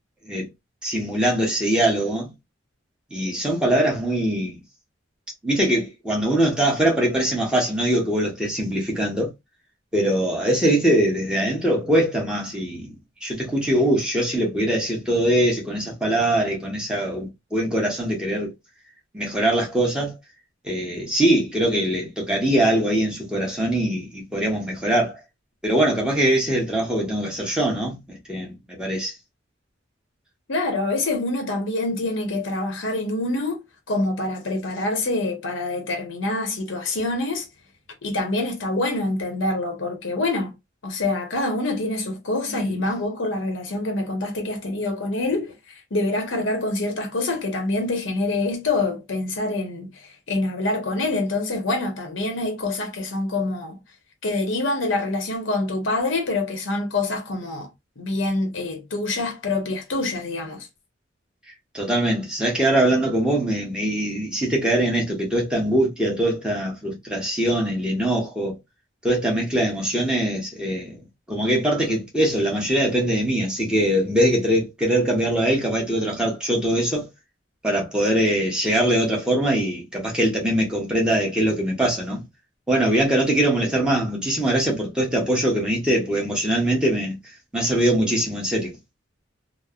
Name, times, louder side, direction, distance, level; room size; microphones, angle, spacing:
voice 1, 0.8-2.3 3.1-4.6 5.4-9.3 9.9-18.5 19.1-20.1 20.6-25.2 25.6-29.1 42.5-42.8 61.7-68.6 69.0-71.0 71.3-77.1 77.6-82.2 82.7-87.2 87.5-88.7, right 1 dB, 5° right, 0.9 m, -22 dB
voice 2, 30.5-33.6 33.9-37.5 38.0-40.5 40.8-53.8 54.2-57.7 58.0-60.7, left 2 dB, 80° left, 0.9 m, -26 dB
3.1 x 2.0 x 2.3 m
head